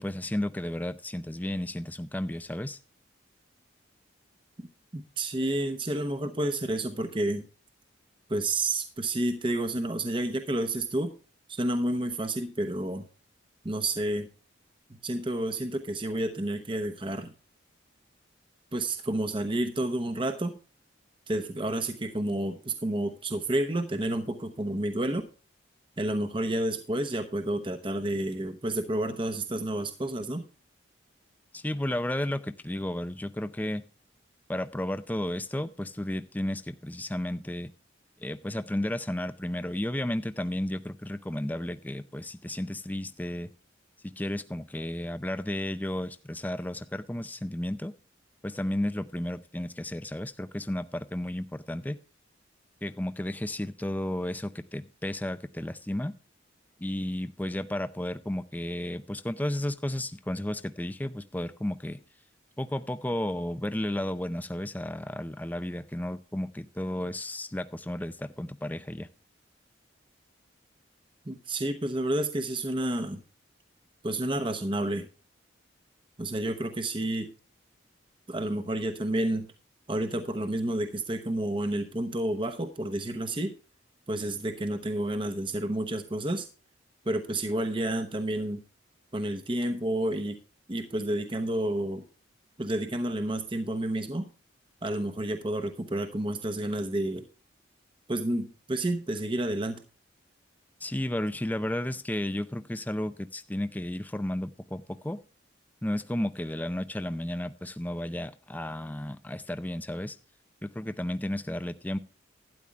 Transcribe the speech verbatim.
pues haciendo que de verdad te sientas bien y sientas un cambio, ¿sabes? Sí, sí, a lo mejor puede ser eso porque, pues, pues sí, te digo, suena, o sea, ya, ya que lo dices tú, suena muy, muy fácil, pero no sé, siento, siento que sí voy a tener que dejar, pues, como salir todo un rato, te- ahora sí que como, pues, como sufrirlo, tener un poco como mi duelo, y a lo mejor ya después ya puedo tratar de, pues, de probar todas estas nuevas cosas, ¿no? Sí, pues la verdad es lo que te digo, Baruch. Yo creo que para probar todo esto, pues tú di- tienes que precisamente, eh, pues aprender a sanar primero. Y obviamente también yo creo que es recomendable que, pues si te sientes triste, si quieres como que hablar de ello, expresarlo, sacar como ese sentimiento, pues también es lo primero que tienes que hacer, ¿sabes? Creo que es una parte muy importante que como que dejes ir todo eso que te pesa, que te lastima, y pues ya para poder como que, pues con todas esas cosas y consejos que te dije, pues poder como que poco a poco verle el lado bueno, ¿sabes? A, a- a la vida, que no como que todo es la costumbre de estar con tu pareja y ya. Sí, pues la verdad es que sí suena, pues suena razonable. O sea, yo creo que sí, a lo mejor ya también, ahorita por lo mismo de que estoy como en el punto bajo, por decirlo así, pues es de que no tengo ganas de hacer muchas cosas, pero pues igual ya también con el tiempo y, y pues dedicando, pues dedicándole más tiempo a mí mismo, a lo mejor ya puedo recuperar como estas ganas de, pues, pues sí, de seguir adelante. Sí, Baruchi, la verdad es que yo creo que es algo que se tiene que ir formando poco a poco. No es como que de la noche a la mañana pues uno vaya a, a estar bien, ¿sabes? Yo creo que también tienes que darle tiempo.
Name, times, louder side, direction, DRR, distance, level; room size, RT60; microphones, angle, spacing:
voice 1, 0.0-2.8 31.5-33.8 34.5-37.7 38.2-43.5 44.0-47.9 48.4-52.0 52.8-56.1 56.8-62.0 62.6-69.1 100.8-105.2 105.8-110.2 110.6-112.0, left 1 dB, 10° left, 12 dB, 0.5 m, -33 dB
voice 2, 4.9-7.4 8.3-11.2 11.5-13.0 13.6-14.3 15.0-17.3 18.7-20.6 21.3-25.3 26.0-30.4 71.3-73.2 74.0-75.1 76.2-77.3 78.3-79.5 79.9-83.5 84.1-86.5 87.1-88.6 89.1-90.4 90.7-92.0 92.6-94.3 94.8-97.2 98.1-99.8, right 1 dB, 25° right, 7 dB, 0.9 m, -30 dB
12.0 x 10.0 x 3.4 m, 0.34 s
head